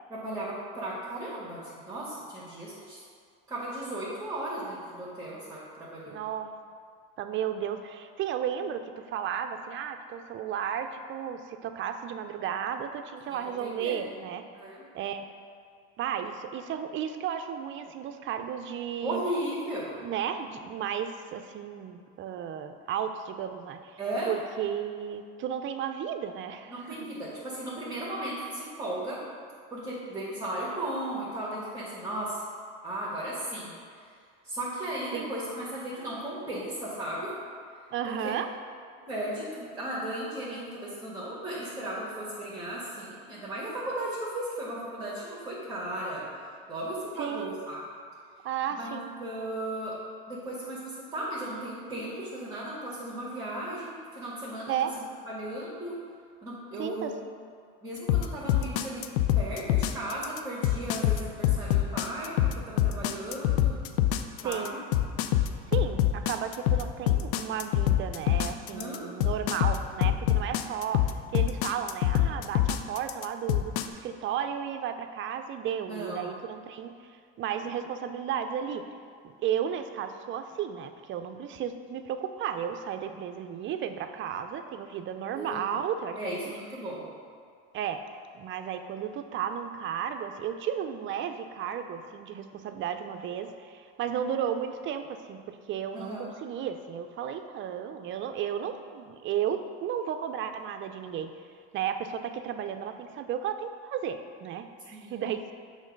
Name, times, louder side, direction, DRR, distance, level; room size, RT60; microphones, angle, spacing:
voice 1, 0.1-3.0 3.5-6.2 13.3-14.0 14.5-14.8 19.0-20.0 24.0-24.3 26.7-29.2 29.7-32.4 32.8-33.7 34.4-37.3 38.1-38.3 39.1-46.3 46.7-47.8 48.7-56.0 56.4-57.1 57.8-63.8 64.4-64.8 68.7-69.1 75.8-76.3 85.3-85.8 86.2-87.1 95.9-96.3 104.9-105.1, right 1 dB, 10° right, -8 dB, 1.6 m, -36 dB
voice 2, 6.1-6.5 7.2-14.4 14.9-15.3 16.0-19.2 20.0-24.0 24.3-27.1 35.1-35.3 37.9-38.5 47.2-47.6 48.4-49.1 54.7-54.9 56.8-57.1 64.4-64.8 65.7-78.8 79.2-86.5 87.7-88.0 88.3-101.3 101.7-105.4, right 8 dB, 40° right, 8 dB, 0.4 m, -34 dB
sound 1, 58.1-73.9, left 12 dB, 80° left, 0.5 m, -25 dB
6.4 x 3.2 x 5.2 m, 2.2 s
supercardioid pair, 110°, 30 cm